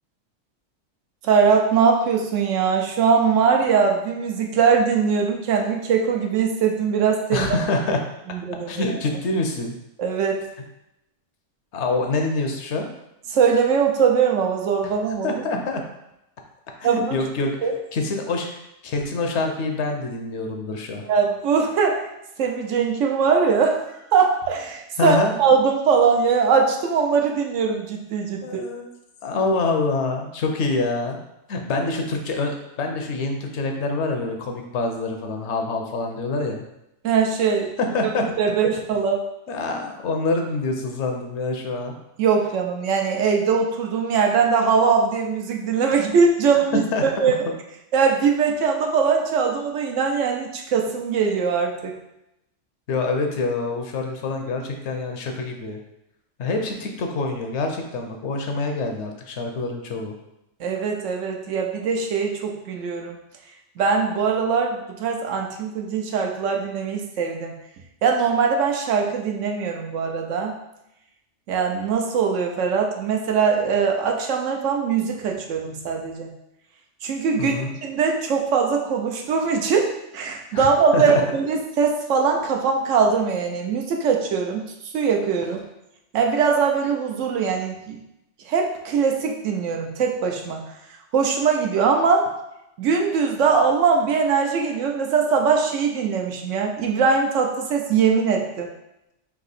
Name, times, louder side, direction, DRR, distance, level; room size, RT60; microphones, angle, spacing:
voice 1, 1.2-7.5 8.3-8.8 10.0-10.4 13.3-15.3 16.8-17.2 17.6-17.7 21.1-22.0 22.4-28.6 37.0-37.7 38.2-39.2 42.2-47.4 47.9-52.0 60.6-63.2 63.8-67.5 68.0-70.5 71.5-76.3 77.0-77.6 77.8-84.6 84.9-85.6 86.1-88.0 88.5-90.6 91.1-92.3 92.8-98.7, right 5 dB, 85° right, 2 dB, 1.0 m, -21 dB
voice 2, 7.3-8.0 8.7-9.8 11.7-12.9 14.8-15.0 15.2-15.8 16.8-21.0 25.0-25.3 28.4-28.9 29.2-31.2 31.5-36.6 37.8-38.2 39.5-42.0 46.7-47.0 47.4-47.5 52.9-55.8 56.4-60.1 77.4-77.7 80.5-81.2, left 3 dB, 70° left, 3 dB, 0.9 m, -26 dB
3.5 x 2.8 x 4.0 m, 0.86 s
omnidirectional pair, 1.3 m